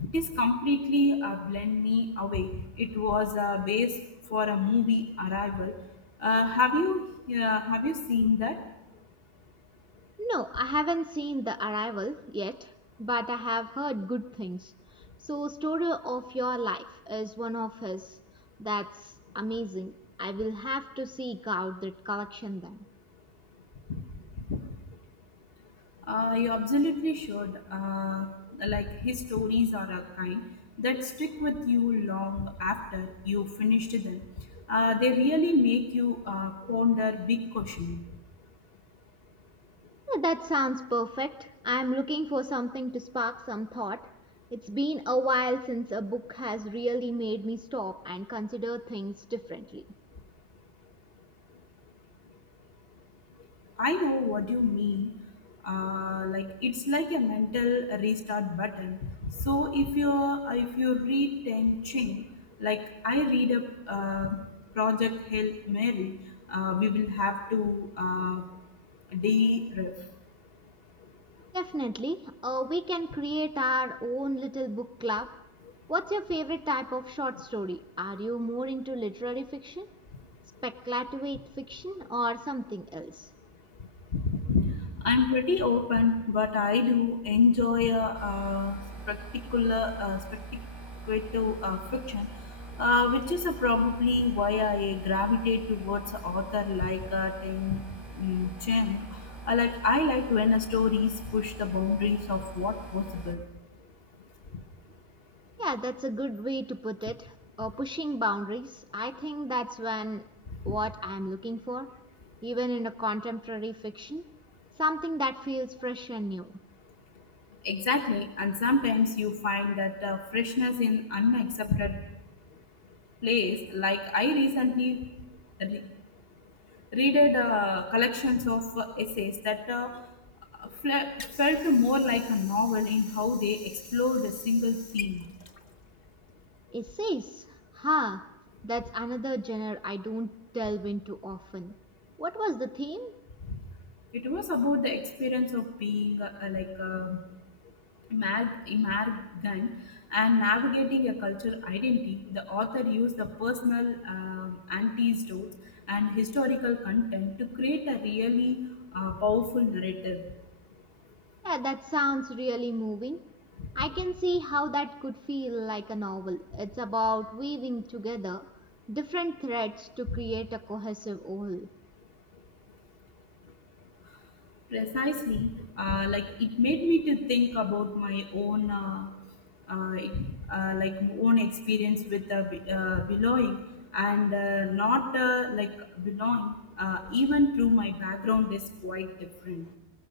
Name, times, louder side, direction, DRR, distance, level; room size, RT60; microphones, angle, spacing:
voice 1, 0.0-2.5 2.8-3.9 4.3-5.7 6.2-8.5 24.5-24.6 26.1-28.3 28.6-30.4 30.8-34.2 34.7-38.0 53.8-55.1 55.6-59.0 59.2-62.2 62.6-62.8 63.0-64.4 64.8-66.1 66.5-68.4 69.1-69.9 84.1-84.7 85.0-88.8 89.1-89.2 89.5-90.2 91.1-92.3 92.8-97.8 98.2-99.2 99.5-103.4 110.6-110.7 117.6-121.9 123.2-125.0 125.6-125.8 126.9-129.9 130.6-131.1 131.4-135.2 144.2-147.2 148.1-149.2 149.4-155.5 155.9-158.6 158.9-160.2 170.1-170.2 174.7-175.5 175.8-179.1 179.7-183.6 183.9-185.7 186.0-189.1 189.4-189.6, left 4 dB, 60° left, 4 dB, 1.5 m, -27 dB
voice 2, 10.2-12.7 13.0-18.2 18.6-19.9 20.2-22.8 40.1-44.0 44.5-49.8 71.5-75.3 75.9-79.9 80.6-83.3 105.6-110.2 110.7-111.9 112.4-114.2 114.8-116.5 136.7-138.2 138.6-140.3 140.5-141.7 142.2-143.1 161.4-163.2 163.7-168.5 168.9-171.7, equal, 10° right, 9 dB, 0.3 m, -32 dB
sound 1, 88.1-103.3, right 3 dB, 25° right, 3.9 m, -43 dB
Water / Sink (filling or washing), 130.7-136.7, left 4 dB, 85° left, 2.0 m, -46 dB
24.0 x 20.0 x 5.3 m, 0.93 s
omnidirectional pair, 1.1 m